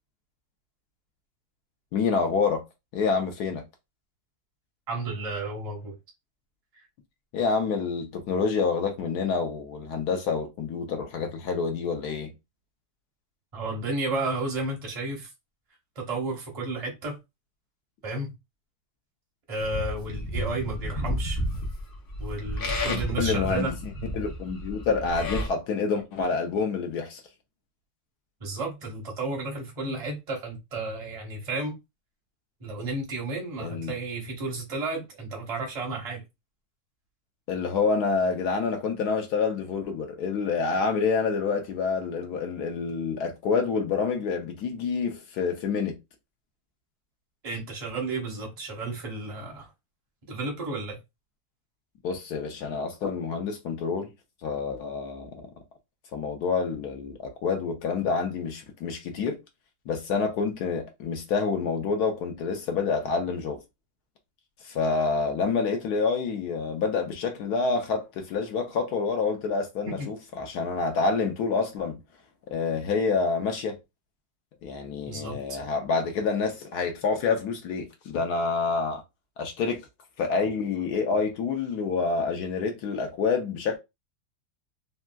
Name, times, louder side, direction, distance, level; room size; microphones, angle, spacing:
voice 1, 1.9-2.6 2.9-3.6 7.3-12.3 22.9-27.2 33.6-33.9 37.5-46.0 52.0-54.1 54.4-55.5 56.1-59.4 59.9-63.6 64.6-72.0 72.5-73.8 74.6-79.0 79.4-79.8 80.2-83.8, left 5 dB, 70° left, 1.1 m, -27 dB
voice 2, 4.9-5.9 13.5-15.3 16.0-17.2 18.0-18.3 19.5-21.4 22.2-23.7 28.4-31.8 32.6-36.2 47.4-49.7 50.3-51.0 69.9-70.1 75.1-75.6, right 2 dB, 30° right, 0.7 m, -32 dB
Livestock farm animals working animals, 19.6-25.5, left 1 dB, 50° left, 0.6 m, -31 dB
3.5 x 2.3 x 2.2 m
omnidirectional pair, 1.9 m